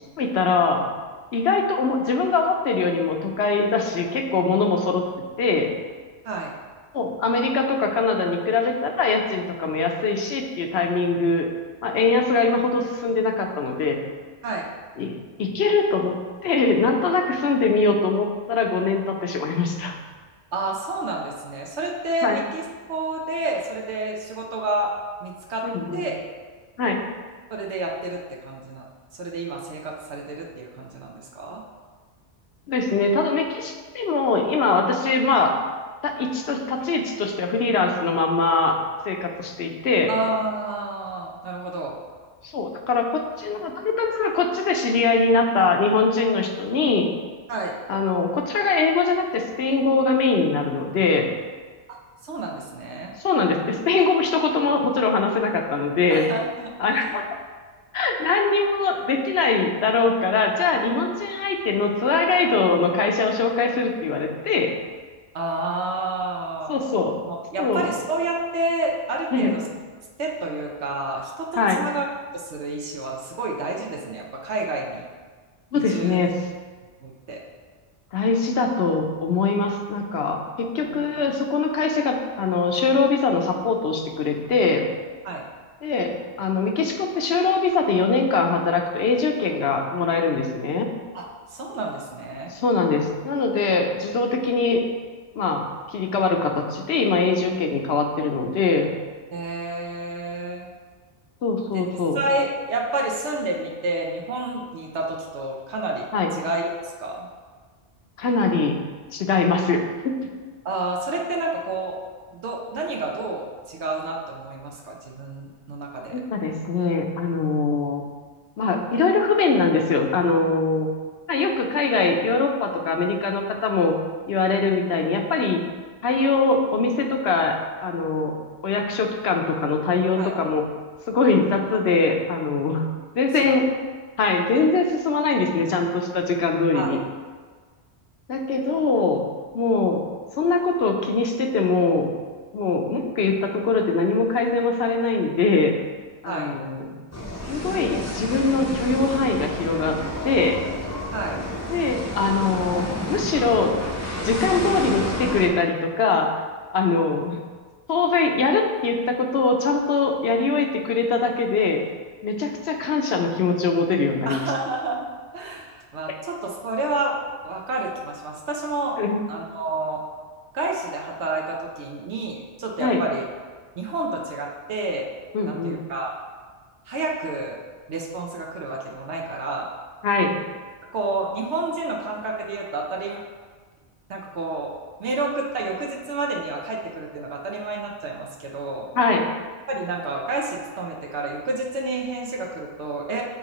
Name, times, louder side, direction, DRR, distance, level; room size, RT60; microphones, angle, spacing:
voice 1, 0.2-0.9 1.3-5.0 5.4-5.7 6.9-11.5 11.8-14.0 15.0-16.2 16.4-19.9 22.2-22.4 25.6-26.1 26.8-27.0 32.7-35.5 36.0-38.7 39.1-40.1 42.5-47.1 47.9-51.3 53.2-56.3 56.8-57.3 57.9-64.7 66.7-67.2 67.6-67.9 69.3-69.5 71.6-71.9 75.7-76.3 78.1-84.9 85.8-90.9 92.5-94.8 95.3-95.7 95.9-98.9 101.4-102.2 106.1-106.3 108.2-108.8 109.1-110.3 116.1-118.0 118.6-120.9 121.3-124.0 124.3-125.6 126.0-127.5 127.8-130.7 131.1-132.9 133.2-133.7 134.2-137.0 138.3-139.2 139.5-140.0 140.4-142.1 142.5-145.7 146.2-146.9 147.5-150.0 150.2-150.6 151.7-153.8 154.2-156.3 156.7-157.4 157.9-161.8 162.2-164.4 169.0-169.2 172.8-173.0 175.3-175.8 180.0-180.4 188.9-189.3, left 4 dB, 70° left, 3 dB, 0.9 m, -22 dB
voice 2, 20.5-24.9 25.2-26.2 27.5-28.8 29.1-31.6 40.1-42.0 47.5-47.8 51.9-52.0 52.2-53.1 56.1-56.7 65.3-66.8 67.3-69.6 70.2-72.1 72.3-75.0 75.7-76.2 77.0-77.4 80.8-81.1 85.2-85.4 91.1-92.5 99.3-100.7 101.7-101.8 102.1-106.1 106.3-107.3 110.6-112.0 112.3-116.1 130.2-130.3 133.4-133.6 136.7-137.0 146.3-146.6 151.1-151.4 164.3-165.1 165.3-167.1 167.4-169.0 169.3-170.0 170.5-173.3 173.8-175.1 175.4-176.2 176.9-177.6 177.9-179.7 180.9-183.2 184.1-184.7 185.0-188.9 189.7-193.2, right 2 dB, 85° right, 0 dB, 1.1 m, -29 dB
sound 1, 147.1-155.5, left 1 dB, 20° left, 0.6 m, -30 dB
8.2 x 3.9 x 3.0 m, 1.5 s
omnidirectional pair, 1.1 m